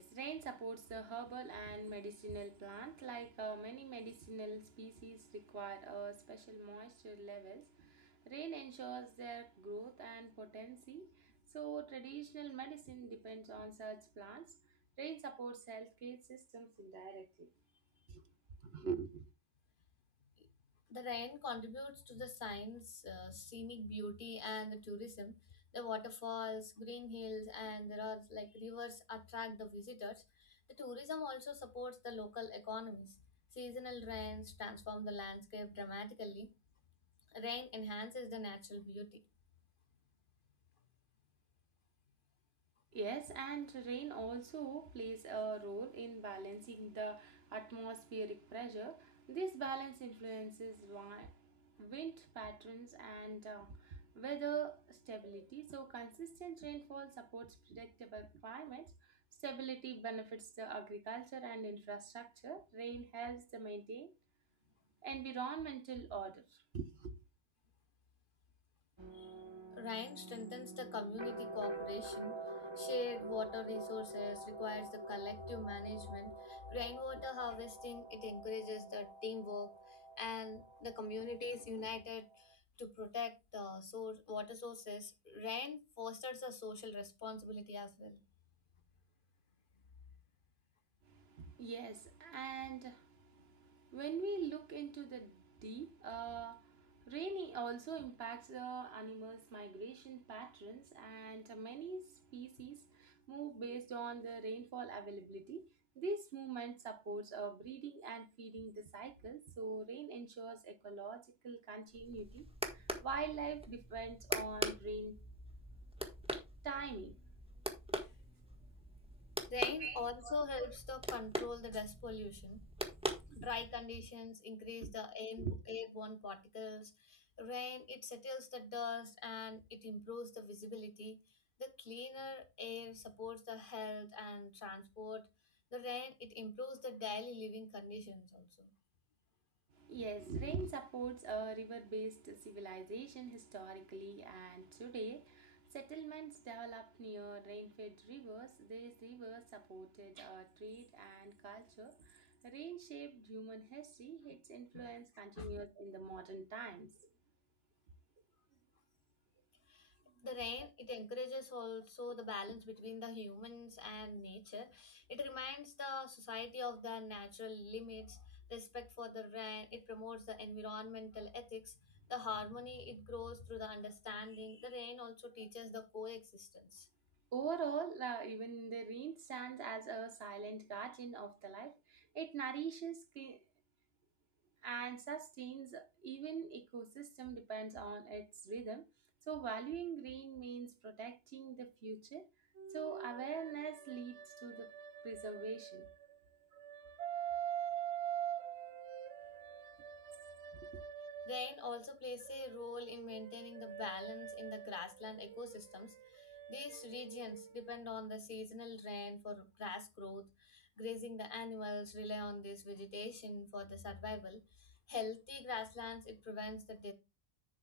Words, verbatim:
Rain supports the herbal and medicinal plant. Like uh, many medicinal species require uh, special moisture levels. Rain ensures their growth and potency. So traditional medicine depends on such plants. Rain supports healthcare systems indirectly. The rain contributes to the science, uh, scenic beauty, and the tourism. The waterfalls, green hills, and there are like rivers attract the visitors. The tourism also supports the local economies. Seasonal rains transform the landscape dramatically. Rain enhances the natural beauty. Yes, and rain also plays a role in balancing the atmospheric pressure. This balance influences wi- wind patterns and uh, weather stability. So, consistent rainfall supports predictable climates. Stability benefits the agriculture and infrastructure. Rain helps to maintain environmental order. Rain strengthens the community cooperation. Shared water resources requires the collective management. Rainwater harvesting it encourages the teamwork, and the community is united to protect the source, water sources. Rain fosters a social responsibility as well. Yes, and when we look into the deep, uh, rain also impacts the animals' migration patterns, and many species move based on the rainfall availability. This movement supports uh, breeding and feeding the cycle, so rain ensures ecological continuity. Wildlife depends on rain timing. Rain also helps to control the dust pollution. Dry conditions increase the air- airborne particles. Rain, it settles the dust and it improves the visibility. The cleaner air supports the health and transport. The rain, it improves the daily living conditions also. Yes, rain supports a river based civilization historically and today. Settlements developed near rain fed rivers. These rivers supported uh, trade and culture. Rain shaped human history. Its influence continues in the modern times. The rain, it encourages also the balance between the humans and nature. It reminds the society of the natural limits, respect for the rain. It promotes the environmental ethics. The harmony, it grows through the understanding. The rain also teaches the coexistence. Overall, uh, even the rain stands as a silent guardian of the life. It nourishes ki- and sustains even ecosystem depends on its rhythm. So valuing green means protecting the future, so awareness leads to the preservation. Rain also plays a role in maintaining the balance in the grassland ecosystems. These regions depend on the seasonal rain for grass growth. Grazing the animals rely on this vegetation for the survival. Healthy grasslands it prevents the death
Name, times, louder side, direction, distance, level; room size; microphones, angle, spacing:
voice 1, 0.0-14.5 15.0-17.5 18.1-18.3 18.6-19.3 42.9-59.2 59.4-64.1 65.0-67.2 91.0-105.6 106.0-112.4 112.7-115.2 116.6-117.2 119.8-120.7 123.3-123.4 124.8-124.9 125.4-125.6 139.7-156.9 177.3-183.4 184.6-188.9 189.3-192.3 192.7-194.7 195.0-195.9 200.7-200.8, right 5 dB, 65° right, 1.2 m, -44 dB
voice 2, 20.9-25.3 25.7-33.1 33.5-36.5 37.3-39.2 69.1-69.3 69.7-72.4 72.8-88.2 119.5-122.6 123.4-131.2 131.6-135.3 135.7-138.7 154.7-154.9 155.4-155.5 159.7-159.9 160.2-168.2 168.5-171.7 172.1-176.9 201.3-216.9, left 3 dB, 50° left, 1.2 m, -44 dB
sound 1, 69.0-82.5, right 2 dB, 25° right, 1.2 m, -48 dB
sound 2, 111.9-123.8, equal, 5° right, 1.5 m, -44 dB
sound 3, 192.6-196.1 196.6-201.8 202.2-207.8, right 10 dB, 80° right, 0.9 m, -45 dB
10.5 x 8.3 x 2.3 m
omnidirectional pair, 1.1 m